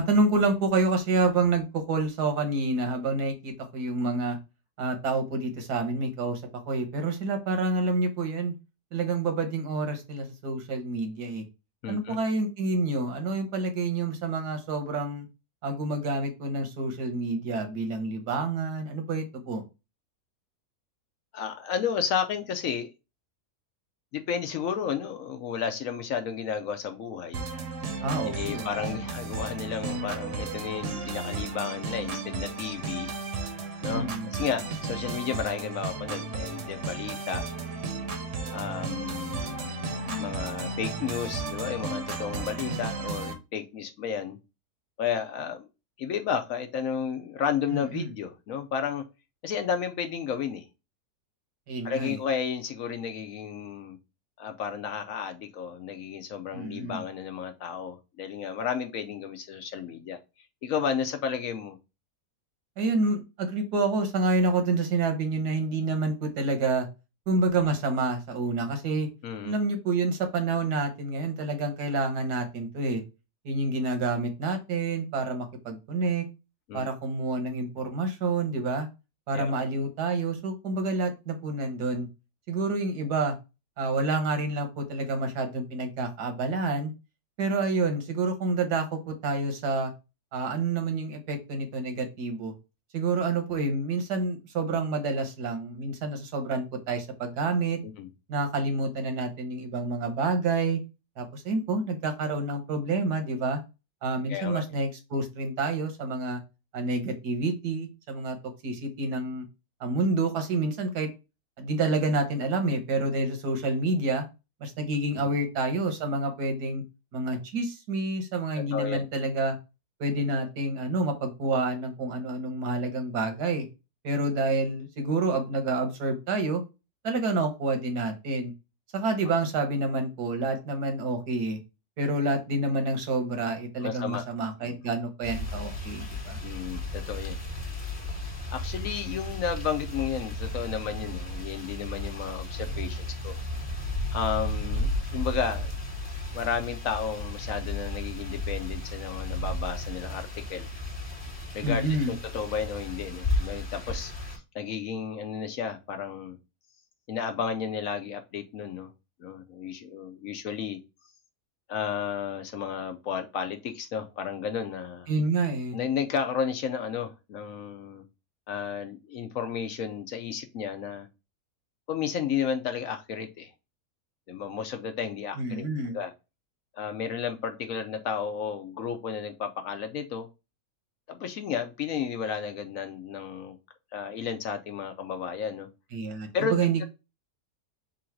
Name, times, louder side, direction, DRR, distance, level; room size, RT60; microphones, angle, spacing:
voice 1, 0.0-4.4 4.8-6.4 6.7-8.6 8.9-11.4 11.9-15.3 15.6-19.6 28.0-28.8 33.9-34.3 47.7-48.1 51.7-52.2 56.5-57.0 62.8-66.9 67.3-69.1 69.4-73.0 73.4-76.3 76.7-78.9 79.3-82.1 82.5-83.3 83.8-86.9 87.4-89.9 90.3-92.5 92.9-97.8 98.3-100.8 101.2-103.6 104.0-106.4 106.7-108.4 108.6-109.4 109.8-111.1 111.6-114.2 114.6-116.8 117.1-119.6 120.0-123.7 124.0-126.6 127.0-128.5 128.9-131.6 132.0-136.4 151.6-152.1 165.1-165.8 175.4-176.0 185.9-186.8, right 3 dB, 85° right, 7 dB, 1.6 m, -28 dB
voice 2, 11.8-12.2 21.3-22.9 24.1-27.4 28.2-33.1 33.8-37.4 38.5-39.7 40.1-44.4 45.0-45.6 46.0-49.0 49.4-50.6 51.8-54.0 54.4-60.2 60.6-61.8 69.2-69.6 76.7-76.9 79.3-79.5 97.8-98.1 104.3-104.6 115.2-115.3 118.7-119.1 133.8-134.2 134.6-134.8 136.4-137.4 138.5-143.3 144.1-145.7 146.3-150.7 151.5-156.4 157.1-158.9 159.2-160.8 161.7-165.1 165.7-168.0 168.5-171.1 171.9-173.5 174.3-176.1 176.7-180.3 181.1-183.6 183.9-185.7 186.3-186.6, left 7 dB, 65° left, 7 dB, 0.9 m, -32 dB
sound 1, 27.3-43.3, right 3 dB, 55° right, 1.0 m, -34 dB
sound 2, 135.2-154.4, left 1 dB, 35° left, 1.3 m, -34 dB
3.9 x 2.5 x 4.4 m, 0.26 s
omnidirectional pair, 1.7 m